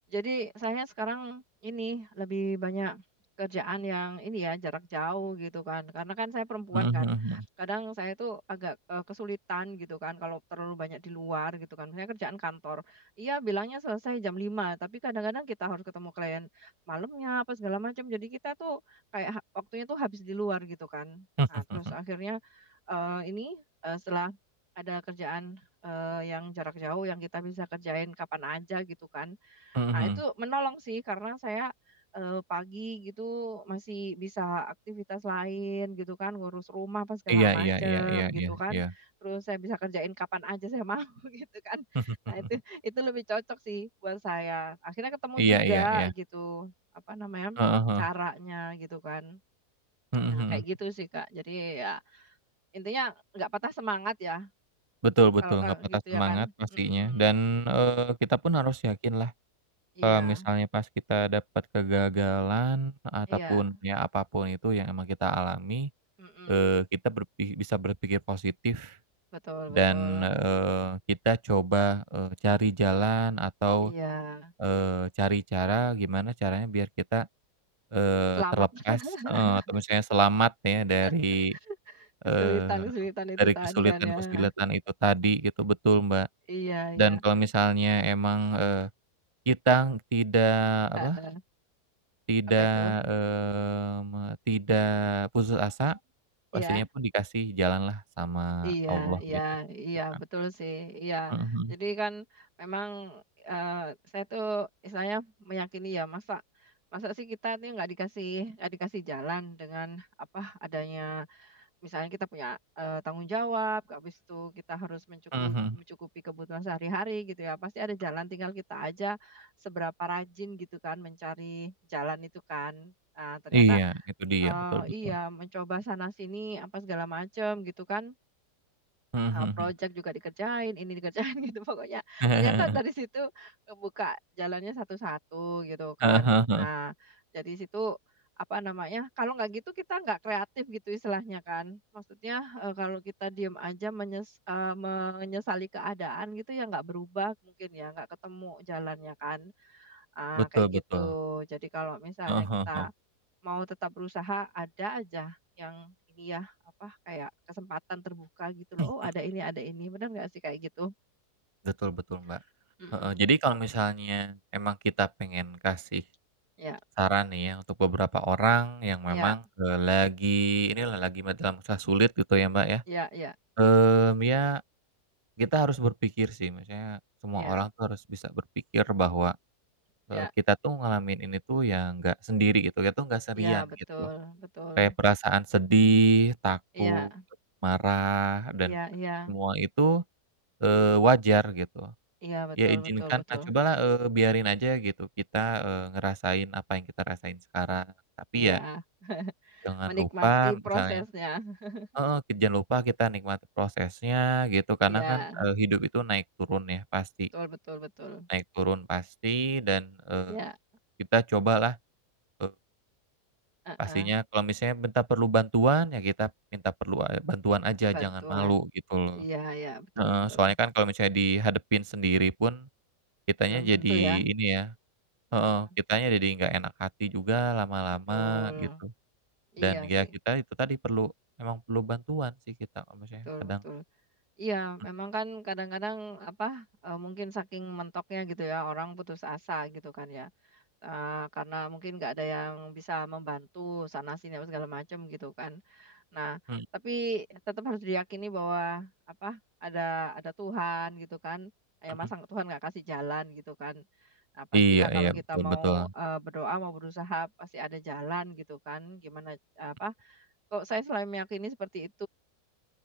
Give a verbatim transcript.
Jadi saya sekarang ini, lebih banyak kerjaan yang ini ya, jarak jauh gitu kan. Karena kan saya perempuan Heeh kan, heeh heeh. kadang saya tuh agak, eee, kesulitan gitu kan kalau terlalu banyak di luar gitu kan. Misalnya kerjaan kantor, iya bilangnya selesai jam lima, tapi kadang-kadang kita harus ketemu klien malamnya, apa segala macam. Jadi kita tuh kayak ha waktunya tuh habis di luar gitu kan. Nah terus akhirnya, eee, ini, eee, setelah ada kerjaan, eee, yang jarak jauh yang kita bisa kerjain kapan aja gitu kan. Heeh Nah heeh. itu menolong sih karena saya, eee, pagi gitu masih bisa aktivitas lain gitu kan, ngurus rumah apa segala Iya iya iya iya macem iya gitu kan. iya. Terus saya bisa kerjain kapan aja saya mau gitu kan. Nah itu itu lebih cocok sih buat saya. Akhirnya ketemu Iya iya juga iya. gitu, apa namanya, Heeh heeh. caranya gitu kan. Mhm Nah kayak mhm. gitu sih Kak. Jadi ya intinya nggak patah semangat ya, Betul kalau betul, nggak kalau patah gitu ya semangat kan? pastinya Mhm. dan, eee, kita pun harus yakinlah kalau Iya. misalnya pas kita dapat kegagalan ataupun Iya. ya apa pun itu yang emang kita alami, Mhm. eee, kita berpi bisa berpikir positif Betul dan, betul. eee, kita coba, eee, cari jalan atau, Iya. eee, cari cara gimana caranya biar kita, eee, Selamat. terlepas heeh, atau misalnya selamat ya dari, eee, Kesulitan-kesulitan itu dari tadi kan ya, heeh. kesulitan-kesulitan itu tadi gitu, betul Mbak. Iya Dan iya. kalau misalnya emang, eee, kita tidak apa Heeh. Apa tidak, itu? eee, me tidak putus asa, pastinya Iya. pun dikasih jalanlah sama Iya Allah iya gitu, iya, ya kan. betul sih, iya. Mhm mhm. Jadi kan memang, eee, saya tuh istilahnya meyakini ya, masa masa sih kita nih nggak dikasih nggak dikasih jalan dengan apa, adanya misalnya kita punya, eee, tanggung jawab, habis itu kita harus mencuku Mhm mhm. mencukupi kebutuhan sehari-hari gitu ya, pasti ada jalan tinggal kita aja seberapa rajin gitu kan mencari jalan itu kan. Nah ternyata, Iya, itu dia, eee, betul betul. iya mencoba sana sini apa segala macem gitu kan. Mhm Eee, mhm mhm. project juga dikerjain, ini dikerjain gitu pokoknya. Ternyata dari situ kebuka jalannya satu-satu gitu Heeh kan. heeh heeh. Nah dari situ, apa namanya, kalau nggak gitu kita nggak kreatif gitu istilahnya kan. Maksudnya, eee, kalau kita diem aja menyes eee, menyesali keadaan gitu ya nggak berubah mungkin ya, nggak ketemu jalannya kan. Ah, Betul kayak betul. gitu. Jadi kalau misalnya Heeh heeh heeh. kita mau tetap berusaha, ada aja yang ini ya, apa, kayak kesempatan terbuka gitu loh, "Oh ada ini ada ini." Bener nggak sih kayak gitu? Betul betul Mbak. Heeh, Mhm. jadi kalau misalnya emang kita pengen kasih Iya. saran nih ya untuk beberapa orang yang Iya. memang, eee, lagi inilah lagi ma dalam masa sulit gitu ya Mbak ya, Iya iya. mmm, ya kita harus berpikir sih, maksudnya semua Iya. orang tuh harus bisa berpikir bahwa, eee, Iya. kita tuh ngalamin ini tuh ya nggak sendiri gitu, kita tuh nggak Iya sendirian gitu. betul Kayak betul. perasaan sedih, takut, Iya. marah, dan Iya iya. semua itu, eee, wajar gitu. Iya Ya betul betul izinkan nah betul. cobalah, eee, biarin aja gitu kita, eee, ngerasain apa yang kita rasain sekarang. Tapi ya Iya. jangan lupa Menikmati misalnya prosesnya. heeh, ki jangan lupa kita nikmati prosesnya gitu, karena kan, Iya. eee, hidup itu naik turun ya pasti. Betul betul betul. Naik turun pasti dan, eee, Iya. kita cobalah, eee Heeh. pastinya kalau misalnya minta perlu bantuan, ya kita minta perlu eee, bantuan aja jangan Bantuan. malu gitu loh. Iya iya, betul Heeh, betul. soalnya kan kalau misalnya dihadapin sendiri pun kitanya Belum jadi tentu ya. ini ya heeh, Heeh. kitanya jadi nggak enak hati juga lama-lama Betul. gitu. Dan Iya ya sih. kita itu tadi perlu emang perlu bantuan sih kita kalau misalnya Betul kadang. betul. Iya Mhm. memang kan kadang-kadang apa, eee, mungkin saking mentoknya gitu ya orang putus asa gitu kan ya. Eee, karena mungkin nggak ada yang bisa membantu sana sini apa segala macem gitu kan. Nah Mhm. tapi tetep harus diyakini bahwa apa, ada ada Tuhan gitu kan. Ya Mhm. masa Tuhan nggak kasih jalan gitu kan. Nah Iya pastilah iya, kalau kita betul mau, betul. eee, berdoa, mau berusaha pasti ada jalan gitu kan. Gimana, eee, apa, kok saya selalu meyakini seperti itu.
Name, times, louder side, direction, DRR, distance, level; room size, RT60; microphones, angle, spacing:
voice 1, 0.1-3.0 3.4-24.4 24.8-31.7 32.1-46.7 47.1-47.6 48.0-49.4 50.2-52.3 52.7-54.5 55.4-57.2 60.0-60.5 63.3-63.6 66.2-66.6 69.4-70.3 73.8-74.5 78.4-79.8 81.0-81.1 81.5-82.1 82.4-84.5 86.5-87.2 91.0-91.4 92.6-93.0 96.5-96.9 98.6-106.4 106.9-110.1 110.3-123.8 124.4-128.1 129.3-136.9 137.3-138.0 138.5-150.7 150.9-152.9 153.4-156.5 156.8-157.3 157.6-160.9 162.8-163.2 166.6-166.8 169.1-169.3 172.9-173.3 177.3-177.6 180.1-180.3 183.4-184.9 186.8-187.2 188.6-189.4 192.2-193.5 198.3-201.9 204.9-205.5 207.3-208.3 210.3-210.5 213.7-214.1 217.9-218.6 219.1-220.4 223.5-224.3 225.3-225.6 228.1-228.8 229.5-230.1 233.3-233.8 234.4-240.3 240.8-246.4 246.7-248.9 249.2-251.5 251.8-253.8 254.4-260.2 260.5-262.1, right 3 dB, 70° right, 5.0 m, -35 dB
voice 2, 6.7-7.4 21.4-22.0 29.7-30.2 37.3-38.9 41.9-42.0 42.4-42.5 45.4-46.1 47.6-48.0 50.1-50.6 55.0-55.7 56.1-56.5 56.8-59.3 60.0-61.4 61.7-65.9 66.5-69.0 69.7-73.9 74.6-77.3 77.9-79.0 79.3-81.6 82.2-82.8 83.4-86.3 87.0-88.9 89.5-91.2 92.3-96.0 96.5-99.4 101.3-101.7 115.3-115.8 123.5-123.9 124.2-125.1 129.1-129.7 132.2-132.8 136.0-136.7 150.4-151.1 152.3-152.9 158.8-158.9 161.6-162.4 162.9-166.0 167.0-172.8 173.6-174.6 175.4-178.3 178.7-179.4 180.1-183.6 184.0-184.1 184.8-187.1 187.6-188.8 189.3-190.0 190.6-191.9 192.6-195.1 195.3-197.9 198.3-198.6 199.6-201.0 201.9-207.3 208.3-210.4 211.1-211.8 212.4-212.5 213.8-219.2 220.0-222.7 223.4-224.7 225.3-228.9 229.6-231.1 231.4-233.6 246.5-246.6 251.9-252.0 254.5-255.9, right 4 dB, 20° right, 1.2 m, -26 dB
open air
omnidirectional pair, 1.8 m